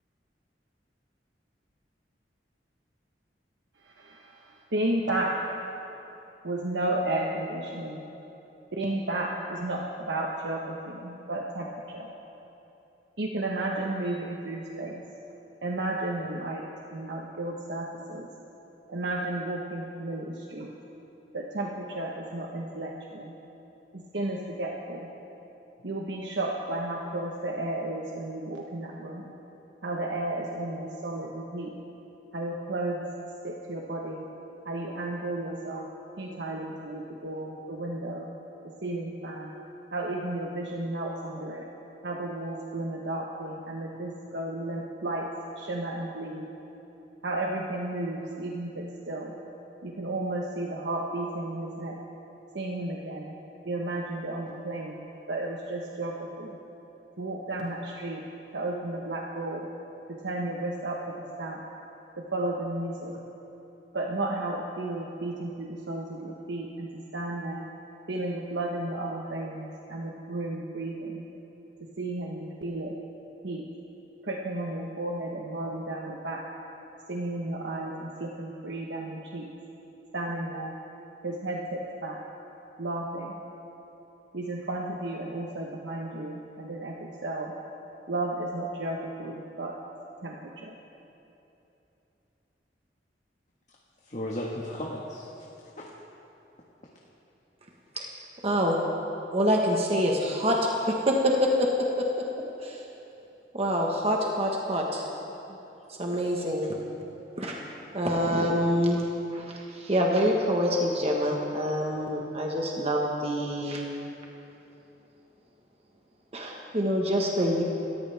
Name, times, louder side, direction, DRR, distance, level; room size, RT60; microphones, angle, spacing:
voice 1, 4.0-4.3 4.7-5.3 6.4-8.1 8.8-9.8 10.1-12.1 13.2-15.0 15.6-16.6 16.9-18.3 18.9-20.7 21.3-23.3 23.9-25.1 25.8-29.3 29.8-31.7 32.3-33.1 33.4-34.2 34.6-35.9 36.2-38.3 38.8-39.5 39.9-41.6 42.0-45.3 45.6-46.5 47.2-49.3 49.8-52.0 52.5-53.3 53.6-56.5 57.2-58.2 58.5-59.7 60.2-61.0 61.4-61.6 62.3-63.2 63.9-67.7 68.1-71.2 72.0-72.9 73.4-73.6 74.2-76.4 77.1-79.5 80.1-80.8 81.2-82.2 82.8-83.3 84.3-87.5 88.1-89.7 90.2-90.7, right 2 dB, 80° right, -1 dB, 1.2 m, -33 dB
voice 2, 94.0-95.9 97.9-98.0, left 1 dB, 45° left, -4 dB, 1.6 m, -36 dB
voice 3, 98.4-98.8 99.3-102.1 102.6-102.8 103.5-105.1 106.0-106.7 107.4-107.5 107.9-109.0 109.3-113.9 116.3-117.6, equal, 35° right, -1 dB, 1.4 m, -26 dB
27.5 x 14.0 x 3.5 m, 3.0 s
head